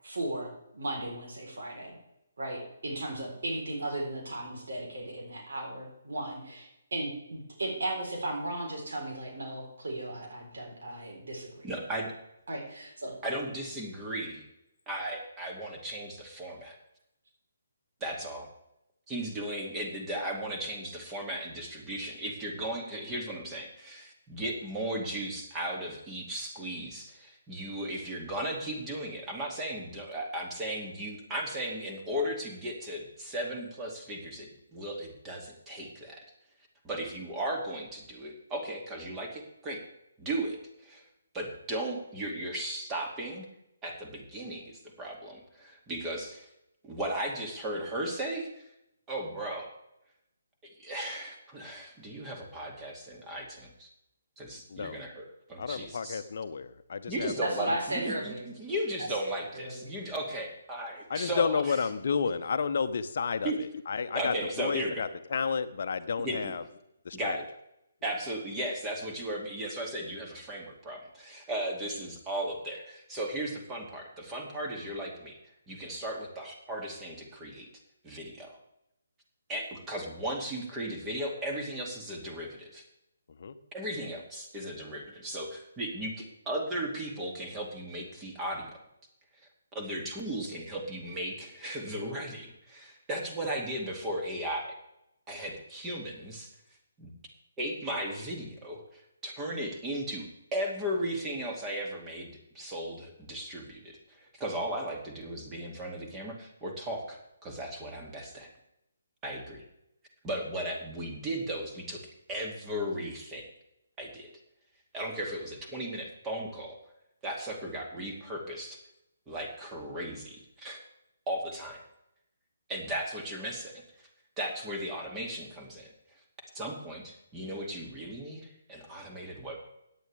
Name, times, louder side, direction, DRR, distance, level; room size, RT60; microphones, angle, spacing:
voice 1, 0.0-2.0 2.4-11.7 12.5-13.1 57.4-58.4 59.0-59.1 59.6-59.9, right 1 dB, 60° right, 0 dB, 4.1 m, -36 dB
voice 2, 11.6-12.1 13.2-14.4 14.9-16.8 18.0-18.5 19.1-36.3 36.8-39.8 40.2-41.1 41.3-43.5 43.8-46.5 46.8-48.7 49.1-49.7 50.6-53.9 54.4-56.2 57.1-61.6 63.4-63.6 64.1-64.9 66.2-66.5 67.1-67.4 68.0-75.4 75.7-77.7 78.0-78.6 79.5-82.8 83.7-88.8 89.7-94.8 95.3-96.5 97.0-97.1 97.6-108.5 109.2-109.6 110.2-112.0 112.3-113.5 114.0-114.3 114.9-116.8 117.2-118.8 119.3-120.8 121.3-121.8 122.7-124.1 124.4-126.2 126.5-129.6, right 1 dB, 15° right, 1 dB, 2.6 m, -36 dB
voice 3, 54.7-55.0 55.6-57.4 57.7-57.8 61.1-66.6 67.0-67.4 83.4-83.6, left 5 dB, 50° left, 10 dB, 1.0 m, -31 dB
17.0 x 10.0 x 3.5 m, 0.83 s
figure-of-eight pair, 140°, 0 cm